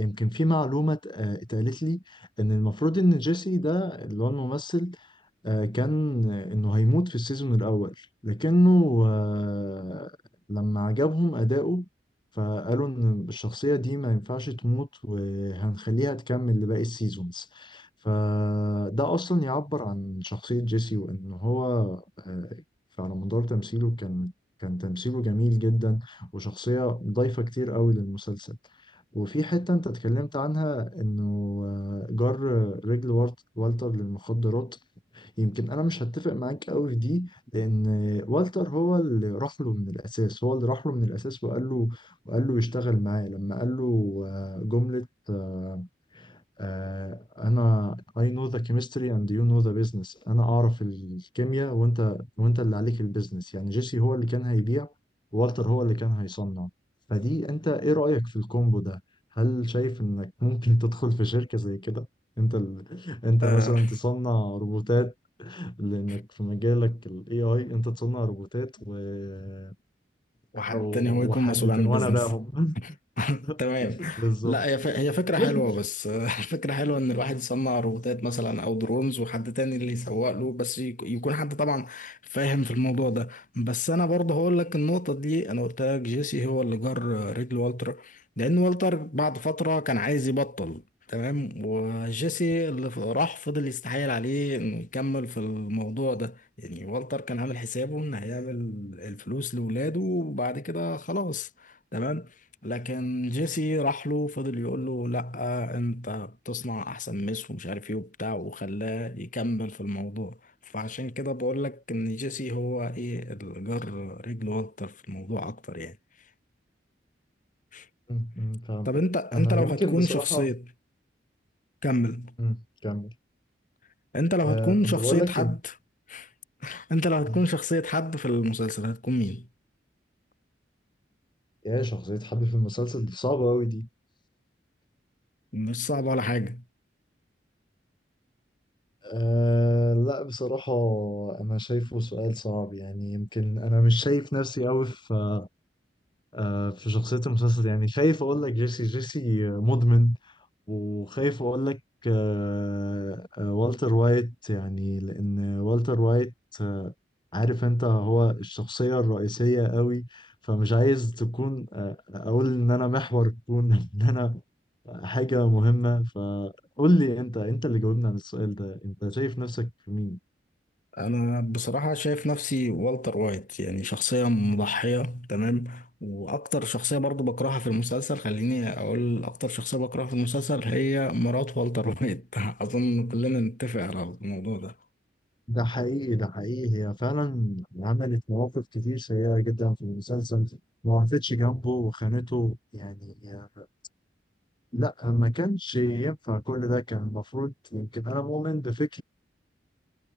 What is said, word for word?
يمكن في معلومة ات- آه، اتقالت لي ان المفروض ان جيسي ده اللي هو الممثل آه، كان انه هيموت في السيزون الاول، لكنه آه، لما عجبهم اداؤه فقالوا ان الشخصية دي ما ينفعش تموت وهنخليها تكمل لباقي السيزونز. فده اصلا يعبر عن شخصية جيسي، وان هو آه، على مدار تمثيله كان كان تمثيله جميل جدا، وشخصية ضايفة كتير قوي للمسلسل. وفي حتة انت اتكلمت عنها انه آه، جر رجل والت- والتر للمخدرات. يمكن انا مش هتفق معاك قوي في دي، لان والتر هو اللي راح له من الاساس، هو اللي راح له من الاساس وقال له وقال له يشتغل معاه لما قال له آه، جملة آه، آه، انا I know the chemistry and you know the business. انا اعرف الكيمياء وانت وانت اللي عليك البيزنس. يعني جيسي هو اللي كان هيبيع، والتر هو اللي كان هيصنع. فدي انت ايه رأيك في الكومبو ده؟ هل شايف انك ممكن تدخل في شركة زي كده؟ انت ال... انت آه، مثلا تصنع روبوتات، لانك في مجالك الاي اي، انت تصنع روبوتات و... وحد تاني هو و- يكون مسؤول عن ويمكن وانا البيزنس. باهم. تمام. لا، بالظبط. هي ف... هي فكرة حلوة، بس فكرة حلوة إن الواحد يصنع روبوتات مثلا أو درونز وحد تاني اللي يسوق له، بس يك- يكون حد طبعا فاهم في الموضوع ده. بس أنا برضه هقول لك النقطة دي، أنا قلت لك جيسي هو اللي جر رجل والتر، لأن والتر بعد فترة كان عايز يبطل. تمام. وجيسي اللي ف- راح فضل يستحايل عليه إنه يكمل في الموضوع ده. يعني والتر كان عامل حسابه إنه هيعمل الفلوس لولاده وبعد كده خلاص. تمام. لكن جيسي راح له فضل يقول له لا، انت بتصنع احسن مس ومش عارف ايه وبتاع، وخلاه يكمل في الموضوع. فعشان كده بقول لك ان جيسي هو ايه اللي جر رجل والتر في الموضوع اكتر يعني. م- م، طب فهمتك. انت انت انا لو يمكن هتكون بصراحة. شخصية، كمل. م، كمل. انت لو آه هتكون كنت بقول شخصية لك إن- حد انت لو هتكون شخصية حد في المسلسل هتكون مين؟ يا شخصية حد في المسلسل دي صعبة أوي دي. مش صعب ولا حاجة. آه لا بصراحة، أنا شايفه سؤال صعب. يعني يمكن أنا مش شايف نفسي أوي في آه في شخصية المسلسل. يعني خايف أقول لك جيسي جيسي مدمن، وخايف أقول لك آه آه والتر وايت. يعني لأن والتر وايت آه عارف أنت هو الشخصية الرئيسية أوي، فمش عايز تكون آه أقول إن أنا محور الكون إن أنا حاجة مهمة. فقول لي انت انت اللي جاوبنا عن السؤال ده، انت شايف نفسك في مين؟ انا بصراحة شايف نفسي والتر وايت، يعني شخصية مضحية. تمام. واكتر شخصية برضو بكرهها في المسلسل، خليني اقول اكتر شخصية بكرهها في المسلسل هي مرات والتر وايت. اظن كلنا نتفق على الموضوع ده. ده حقيقي، ده حقيقي. هي فعلا عملت مواقف كتير سيئة جدا في المسلسل، ما وقفتش جنبه وخانته. يعني لا، ما كانش ينفع كل ده. كان المفروض، يمكن انا مؤمن بفكرة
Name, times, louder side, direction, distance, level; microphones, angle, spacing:
voice 1, 0.0-10.2 10.5-11.8 12.3-22.6 23.0-24.3 24.6-34.8 35.1-54.9 55.3-56.7 57.1-59.0 59.3-62.1 62.4-65.1 65.4-69.7 70.7-72.8 73.5-74.6 75.4-75.7 118.1-119.0 119.3-120.5 122.4-123.1 124.4-125.5 127.3-127.4 131.6-133.9 139.0-145.5 146.3-150.4 150.7-156.9 157.3-164.4 164.8-170.2 185.5-190.6 190.8-193.7 194.7-199.0, equal, 25° left, 5.1 m, -26 dB
voice 2, 63.4-63.9 66.1-66.2 70.5-72.2 73.2-90.8 91.1-102.3 102.6-110.4 110.7-115.9 117.7-117.8 118.8-120.6 121.8-122.3 124.1-125.6 126.1-126.3 126.6-129.5 135.5-136.6 170.9-184.7, left 1 dB, 45° left, 6.8 m, -28 dB
head